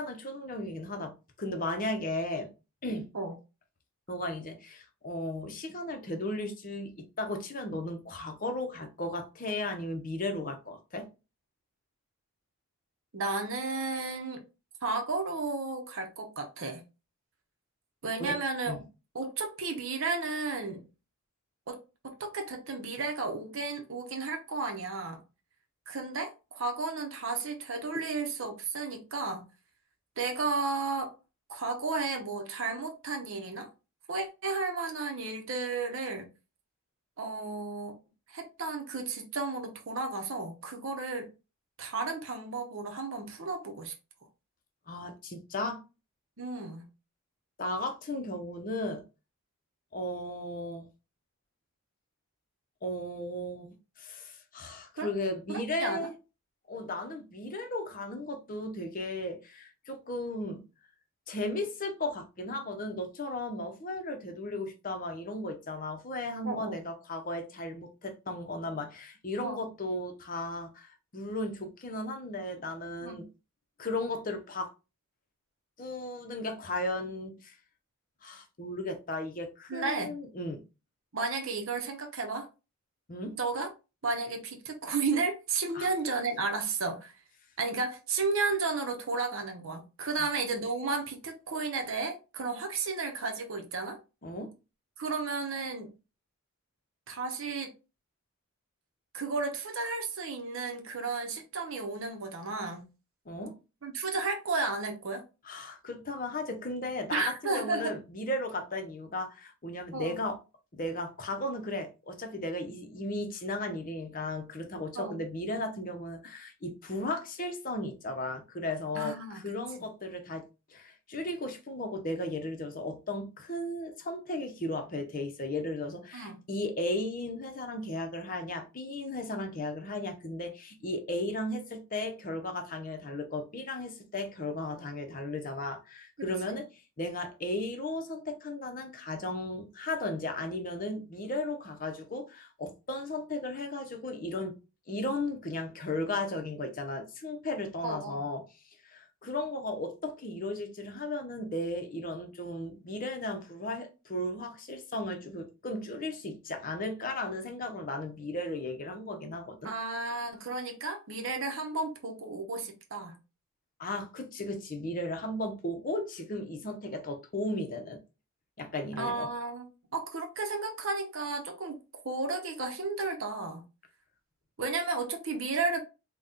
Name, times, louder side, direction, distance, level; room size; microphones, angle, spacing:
voice 1, 0.0-2.5 2.8-3.1 4.1-11.1 18.2-18.4 18.7-18.8 44.9-45.8 47.6-49.0 49.9-50.9 52.8-56.1 56.7-60.6 61.3-73.3 73.8-74.7 75.8-77.5 78.2-80.6 83.1-83.4 85.7-85.9 90.2-90.3 94.2-94.5 103.3-103.6 105.4-110.4 110.7-120.4 120.7-136.7 137.0-144.6 144.9-148.4 148.8-159.7 163.8-168.0 168.6-169.3, left 1 dB, 40° left, 0.7 m, -35 dB
voice 2, 13.1-14.4 14.8-16.8 18.0-18.8 19.1-20.8 21.7-21.8 22.0-25.2 25.9-29.4 30.2-31.1 31.5-33.7 34.1-36.3 37.2-37.9 38.3-41.3 41.8-43.9 46.4-46.8 55.0-55.1 55.5-56.1 66.4-66.8 69.4-69.6 73.0-73.3 79.7-80.2 81.1-82.5 83.3-83.7 84.0-87.1 87.6-94.0 95.0-95.9 97.1-97.7 99.1-102.9 103.8-105.2 107.1-107.9 109.9-110.1 115.0-115.2 118.9-119.9 126.1-126.4 136.5-136.6 147.8-148.2 159.6-163.2 169.0-169.7 169.9-171.8 172.0-173.6 174.6-175.8, right 3 dB, 60° right, 0.7 m, -33 dB
4.0 x 2.2 x 3.6 m
head